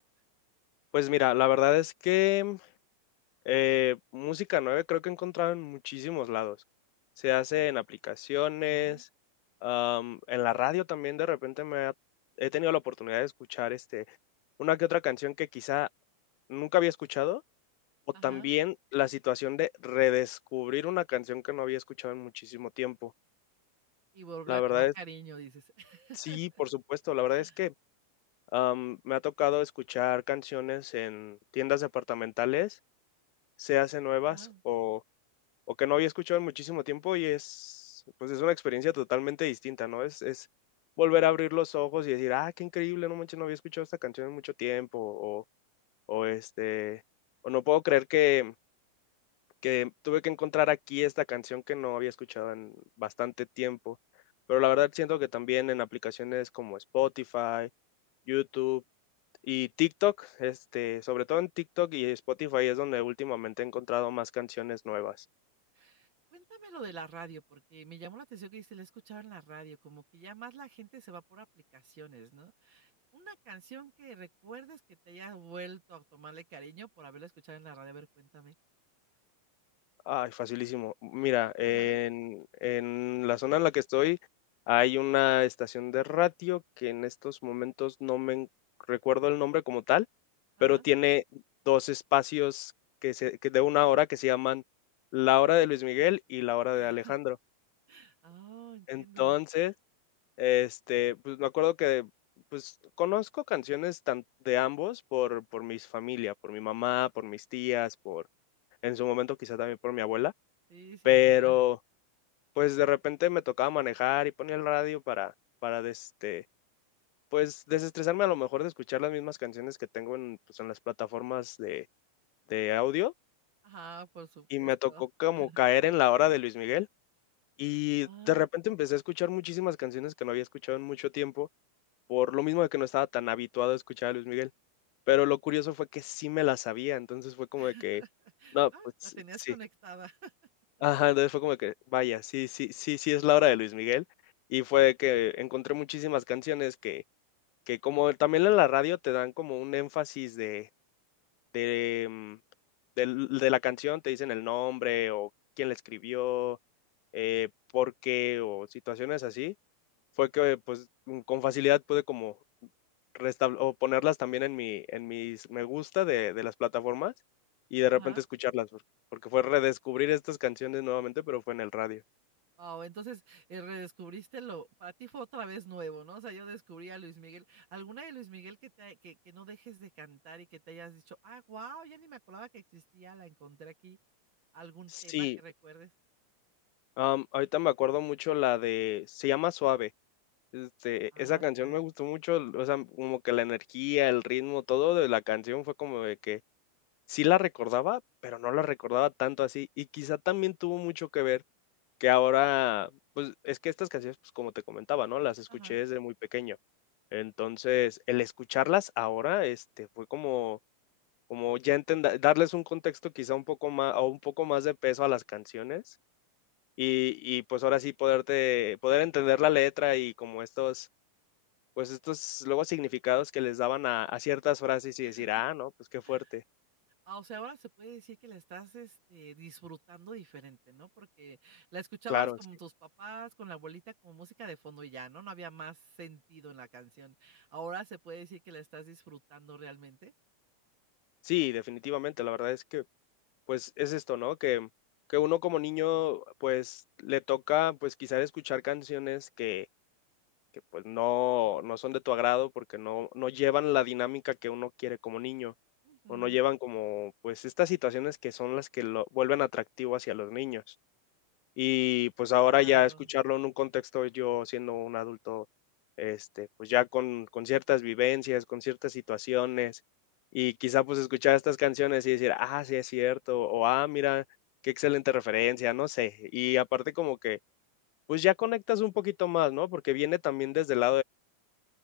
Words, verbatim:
Pues mira, la verdad es que, eh, música nueva creo que he encontrado en muchísimos lados. Se hace en Ujú. aplicaciones, am, en la radio también de repente me ha he tenido la oportunidad de escuchar, este, una que otra canción que quizá nunca había escuchado, o Ajá. también la situación de redescubrir una canción que no había escuchado en muchísimo tiempo. Y volver La a verdad tomar es cariño, dices. Sí, por supuesto, la verdad es que, am, me ha tocado escuchar canciones en tiendas departamentales, se hacen nuevas Ah. o o que no había escuchado en muchísimo tiempo y es, pues, es una experiencia totalmente distinta, ¿no? Es es volver a abrir los ojos y decir: "Ah, qué increíble, no manches, no había escuchado esta canción en mucho tiempo", o o, este, o no puedo creer que que tuve que encontrar aquí esta canción que no había escuchado en bastante tiempo. Pero la verdad siento que también en aplicaciones como Spotify, YouTube y TikTok, este, sobre todo en TikTok y Spotify es donde últimamente he encontrado más canciones nuevas. Cuéntame lo de la radio, porque me llamó la atención que dice: "La he escuchado en la radio", como que ya más la gente se va por aplicaciones, ¿no? Una canción que recuerdes que te haya vuelto a tomarle cariño por haberla escuchado en la radio, a ver, cuéntame. Ay, facilísimo. Mira, Ajá. en en la zona en la que estoy hay una estación de radio que en estos momentos no me en recuerdo el nombre como tal, pero Ajá. tiene dos espacios que se que de una hora que se llaman La Hora de Luis Miguel y La Hora de Alejandro. Oh, entiendo. Entonces, este, pues, me acuerdo que, pues, conozco canciones tan de ambos por por mis familia, por mi mamá, por mis tías, por en su momento, quizá también por mi abuela, Sí, sin duda. pero, pues, de repente me tocaba manejar y ponía el radio para para, de este, pues, desestresarme a lo mejor de escuchar las mismas canciones que tengo en, pues, en las plataformas de de audio Ajá, por y me supuesto. tocó como caer en La Hora de Luis Miguel, y de Ah. repente empecé a escuchar muchísimas canciones que no había escuchado en mucho tiempo, por lo mismo de que no estaba tan habituado a escuchar a Luis Miguel. Pero lo curioso fue que sí me las sabía, entonces fue como de que, no, Ah, la pues tenías sí. conectada. Ajá, entonces fue como que, vaya, sí sí sí sí es La Hora de Luis Miguel, y fue que encontré muchísimas canciones que que como también en la radio te dan como un énfasis de de, mm, del de la canción, te dicen el nombre o quién la escribió, eh, por qué o situaciones así, fue que, pues, con facilidad pude como restab o ponerlas también en mi en mis me gusta de de las plataformas y de repente Ajá. escucharlas, por porque fue redescubrir estas canciones nuevamente, pero fue en el radio. Wao, entonces, eh, redescubriste lo para ti fue otra vez nuevo, ¿no? O sea, yo descubrí a Luis Miguel. ¿Alguna de Luis Miguel que te que que no dejes de cantar y que te hayas dicho: "Ah, guau, ya ni me acordaba que existía, la encontré aquí"? ¿Algún tema Sí. que recuerdes? Am, ahorita me acuerdo mucho la de se llama Suave. Este, esa Ah, canción me okey. gustó mucho, o sea, como que la energía, el ritmo, todo de la canción fue como de que sí la recordaba, pero no la recordaba tanto así. Y quizá también tuvo mucho que ver que ahora, pues, es que estas canciones, pues, como te comentaba, ¿no? Las escuché Ajá. desde muy pequeño. Entonces, el escucharlas ahora, este, fue como como ya entend darles un contexto quizá un poco má o un poco más de peso a las canciones, y y, pues, ahora sí poderte poder entender la letra y como estos, pues, estos luego significados que les daban a a ciertas frases y decir: "Ah, no, pues, qué fuerte". Ah, o sea, ahora se puede decir que la estás, este, disfrutando diferente, ¿no? Porque la escuchabas Claro, con sí. tus papás, con la abuelita como música de fondo y ya, ¿no? No había más sentido en la canción. ¿Ahora se puede decir que la estás disfrutando realmente? Sí, definitivamente, la verdad es que, pues, es esto, ¿no? Que que uno como niño, pues, le toca, pues, quizá escuchar canciones que que, pues, no no son de tu agrado, porque no no llevan la dinámica que uno quiere como niño, o no Ujú. llevan como, pues, estas situaciones que son las que lo vuelven atractivo hacia los niños. Y, pues, ahora ya Claro. escucharlo en un contexto, yo siendo un adulto, este, pues, ya con con ciertas vivencias, con ciertas situaciones, y quizá, pues, escuchar estas canciones y decir: "Ah, sí es cierto", o: "Ah, mira, qué excelente referencia", no sé. Y aparte como que, pues, ya conectas un poquito más, ¿no? Porque viene también desde el lado de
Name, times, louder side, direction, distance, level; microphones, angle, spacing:
voice 1, 0.9-2.6 3.5-6.6 7.2-9.1 9.6-11.9 12.4-14.0 14.6-15.9 16.5-17.4 18.2-23.1 24.5-24.9 26.2-27.7 28.5-32.8 33.6-35.0 35.7-40.5 41.0-45.4 46.1-47.0 47.4-48.5 49.6-52.7 53.0-54.0 54.5-57.7 58.3-58.8 59.5-65.2 80.1-84.2 84.7-88.5 88.9-90.1 90.6-92.7 93.0-94.6 95.1-97.4 98.9-99.7 100.4-102.1 102.5-102.7 103.0-108.2 108.8-110.3 111.1-111.8 112.6-115.3 115.6-116.4 117.3-121.8 122.5-123.1 124.5-126.9 127.6-131.5 132.1-134.5 135.1-138.0 138.5-138.7 139.5-139.6 140.8-144.0 144.5-147.0 147.7-150.7 151.5-152.4 153.0-155.3 155.6-156.6 157.1-159.5 160.2-162.3 163.2-167.1 167.7-168.7 169.2-172.0 184.9-185.4 187.0-189.9 190.5-196.4 197.1-201.4 202.0-202.9 203.2-206.6 207.1-210.6 211.3-215.8 216.8-220.9 221.8-226.4 232.1-232.4 241.3-242.8 243.5-244.7 245.1-249.7 250.7-255.5 256.1-260.6 261.6-265.5 266.0-269.8 270.4-274.2 274.6-277.4 278.1-281.0, left 17 dB, 85° left, 2.1 m, -29 dB
voice 2, 8.6-9.0 18.1-18.5 24.1-26.6 27.3-27.6 34.3-34.6 65.8-71.5 71.7-78.6 81.7-82.0 90.6-90.8 96.7-97.2 97.9-99.4 110.7-111.6 123.6-125.6 127.6-128.5 137.6-138.1 138.4-138.9 139.2-140.3 167.9-168.2 172.6-184.0 184.5-185.9 191.1-191.8 205.5-205.8 225.0-225.3 226.0-226.4 227.1-240.1 255.8-256.4 262.6-263.1, right 6 dB, 50° right, 1.8 m, -46 dB
omnidirectional pair, 3.4 m